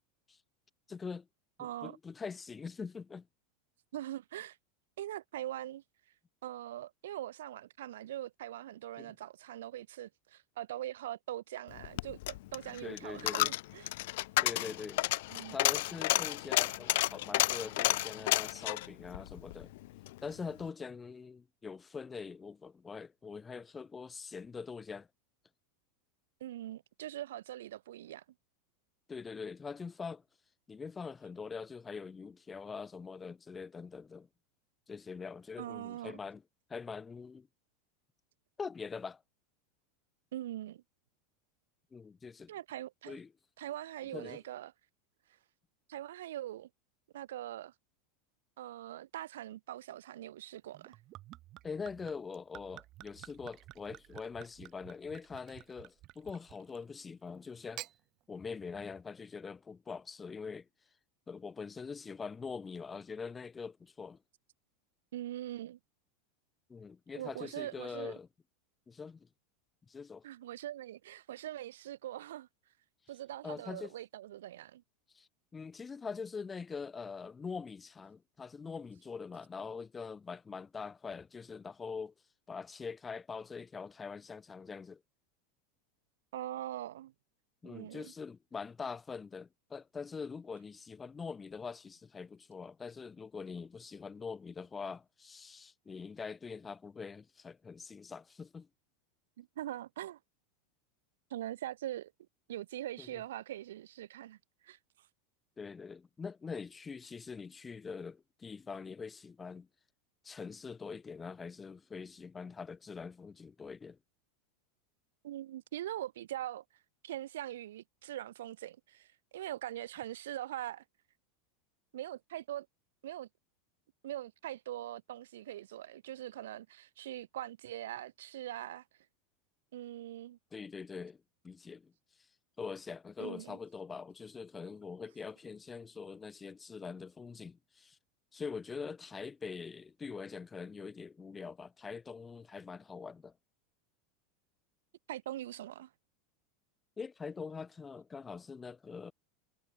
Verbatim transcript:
这个不不哦，不太行。诶，那台湾，呃，因为我上网看嘛，就台湾很多人的早餐都会吃，呃，都会喝豆浆啊，就豆豆浆油条啊。对对对对对对对，他们是会加好蛮多的豆浆啊、烧饼啊什么的，但是它豆浆有分类，我我我还我还有喝过咸的豆浆。嗯，就是和这里的不一样。对对对，它就放里面放了很多料，就还有油条啊什么的之类等等的这些料，我觉得嗯还哦，蛮还蛮特别的吧。嗯，嗯，就是那台台对，台湾还有你看你说。那个台湾还有那个呃大肠包小肠，你有试过吗？哎，那个我我有试过，我还我还蛮喜欢的，因为它那个不过好多人不喜欢，就像我妹妹那样，她就觉得不不好吃，因为呃我本身是喜欢糯米嘛，我觉得那个不错。嗯，嗯，因为它就是一我我是我是 个，你说你是说我是没我是没试过，不知道它呃，它就的味道是怎样。嗯，其实它就是那个呃糯米肠，它是糯米做的嘛，然后一个蛮蛮大块的，就是然后把它切开，包着一条台湾香肠这样子。哦，嗯，就嗯是蛮大份的，但但是如果你喜欢糯米的话，其实还不错啊。但是如果你不喜欢糯米的话，你应该对它不会很很欣赏。可能下次有机会去的话，可以试试看。对对对，那那你去，其实你去的地方，你会喜欢城市多一点呢，还是会喜欢它的自然风景多一点？嗯，其实我比较偏向于自然风景，因为我感觉城市的话没有太多，没有没有太多东西可以做，诶就是可能去逛街啊、吃啊，嗯对对对，理解。和我想和我差嗯不多吧，我就是可能我会比较偏向说那些自然的风景，所以我觉得台北对我来讲可能有一点无聊吧，台东还蛮好玩的。台东有什么？因为台东它看刚好是那个。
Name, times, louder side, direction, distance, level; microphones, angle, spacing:
voice 1, 0.9-1.3 1.6-3.3 9.0-9.1 12.8-13.5 14.4-15.1 15.5-19.7 20.2-25.1 29.1-30.2 30.7-34.3 34.9-36.4 36.7-37.5 38.6-39.2 41.9-42.5 43.1-43.3 44.1-44.4 51.6-57.8 58.3-60.7 61.3-64.2 66.7-68.3 68.9-69.3 69.9-70.2 73.4-73.9 75.1-82.1 82.5-85.0 87.6-98.7 103.0-103.1 105.6-109.7 110.2-114.0 130.5-131.2 131.4-131.9 132.6-138.0 138.3-143.3 147.0-149.1, left 5 dB, 20° left, 1.3 m, -43 dB
voice 2, 1.6-2.0 3.9-4.6 5.0-5.8 6.4-13.9 15.3-15.6 26.4-28.2 35.6-36.2 40.3-40.8 42.5-43.2 43.6-44.7 45.9-46.7 47.1-47.7 48.6-51.0 65.1-65.8 67.1-68.1 70.2-72.5 73.1-74.8 86.3-87.1 87.6-88.1 99.4-100.2 101.3-102.1 102.5-104.4 104.6-104.8 115.2-116.6 117.0-120.8 121.9-122.7 123.0-123.3 124.0-128.8 129.7-130.4 133.2-133.6 145.1-145.9, right 13 dB, 75° right, 1.8 m, -42 dB
Coin (dropping), 11.7-20.2 20.5-20.6, left 18 dB, 65° left, 0.7 m, -32 dB
Gurgling / Chink clink / Liquid, 50.7-56.9 57.6-58.0, right 16 dB, 45° right, 4.5 m, -51 dB
hypercardioid pair, 90°, 0 cm